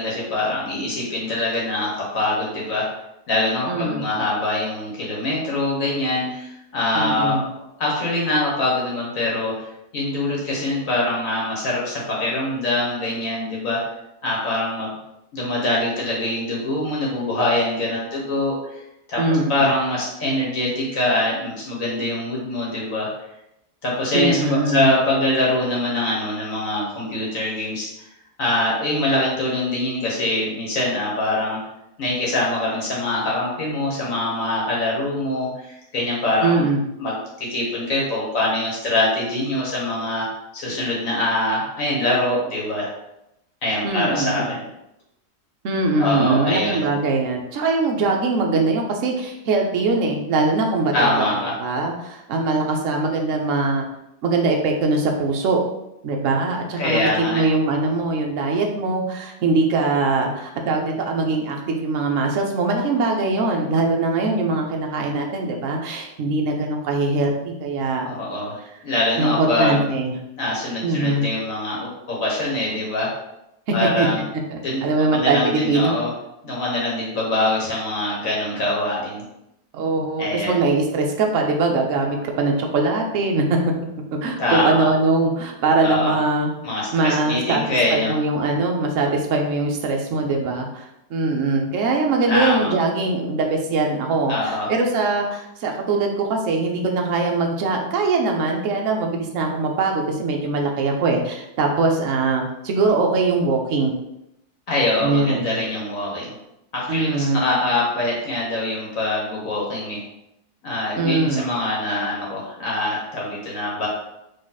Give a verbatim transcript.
Kasi parang iisipin talaga nakakapagod 'di ba? Lalo na kapag Mm. mahaba yung kilometro ganyan. Ah, Mm. actually nakakapagod naman pero yung dulot kasi nun parang, ah, masarap sa pakiramdam ganyan 'di ba? Ah, parang mag dumadaloy talaga yung dugo mo, nabubuhayan ka ng dugo, tapos Mm. parang mas energetic ka at mas maganda yung mood mo 'di ba? Tapos ayan sa pa sa Mm. paglalaro naman ng ano, ng mga computer games, ah, ayun malaking tulong din yun kasi minsan, ah, parang nakikisama ka rin sa mga kakampi mo, sa mga makakalaro mo, ganyan. Parang Mm. magtitipon kayo kung paano yung strategy niyo sa mga susunod na, ah, ayun laro 'di ba? Ayan para Mm. sa'kin. Oo, Mm, mm, malaking ayun. bagay 'yan. Tsaka yung jogging maganda yun kasi healthy yun, eh, lalo na kung Tama madadaan ka. ka. Ah, malakas sa maganda ma magandang epekto nun sa puso, 'di ba? At tsaka Kaya maki-keep nga, mo eh. yung ano mo, yung diet mo, hindi ka anong tawag dito, ah, maging active yung mga muscles mo, malaking bagay yun. Lalo na ngayon yung mga kinakain natin 'di ba, hindi na gano'n kahe-healthy kaya Oo, lalo na kapag, importante. ah, sunod-sunod Mhm. na yung mga o okasyon, eh, 'di ba? Parang dun Alam mo dun ka naman tayong nalang din Pilipino. oo, dun ka nalang din babawi sa mga gano'ng gawain. Oo, ta's 'pag Ayan. nai-stress ka pa 'di ba gagamit ka pa ng tsokolate na kung Tama. ano-anong para lang Oo, ma mga stress eating ka, eh, ma-satisfy 'no? mo yung ano, ma-satisfy mo yung stress mo 'di ba? Mm, kaya yan maganda yan yung Tama. jogging, the best yan ako. Oo. Pero sa sa katulad ko kasi hindi ko na kayang mag-jog kaya naman, kaya lang mabilis na akong mapagod kasi medyo malaki ako, eh. Tapos, ah, siguro okey yung walking. Ay, oo, maganda Mm. rin yung walking. Actually mas Mhm. nakakapayat nga daw yung pagwo-walking, eh. Ah, yun sa Hmm. mga naano ko, ah, tawag dito, naba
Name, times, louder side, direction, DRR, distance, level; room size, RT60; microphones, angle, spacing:
voice 1, 0.0-2.9 3.3-7.4 7.8-13.8 14.2-14.9 15.3-18.5 19.1-19.2 19.5-23.1 23.8-24.4 24.7-27.9 28.4-31.6 32.0-35.7 35.9-36.7 37.0-40.3 40.5-42.9 43.6-44.6 46.0-46.9 50.9-51.5 56.8-57.4 68.0-68.6 68.8-69.8 70.4-73.1 73.7-74.2 74.6-76.1 76.4-79.2 80.2-80.5 84.4-84.9 85.8-86.2 86.6-88.1 92.3-92.7 94.3-94.7 104.7-106.3 106.7-110.0 110.6-113.9, left 2 dB, 60° left, -4 dB, 1.5 m, -23 dB
voice 2, 3.7-4.0 6.9-7.4 19.2-19.7 24.1-24.9 36.4-36.8 43.8-44.5 45.6-51.1 51.6-53.9 54.2-55.6 56.0-68.1 69.2-70.1 70.8-71.2 73.8-74.1 74.5-75.9 79.7-83.7 84.1-86.5 86.9-87.6 87.9-103.9 105.0-105.5 106.9-107.4 111.0-111.5, right 3 dB, 60° right, 1 dB, 1.0 m, -22 dB
4.0 x 3.0 x 4.0 m, 0.85 s
omnidirectional pair, 1.7 m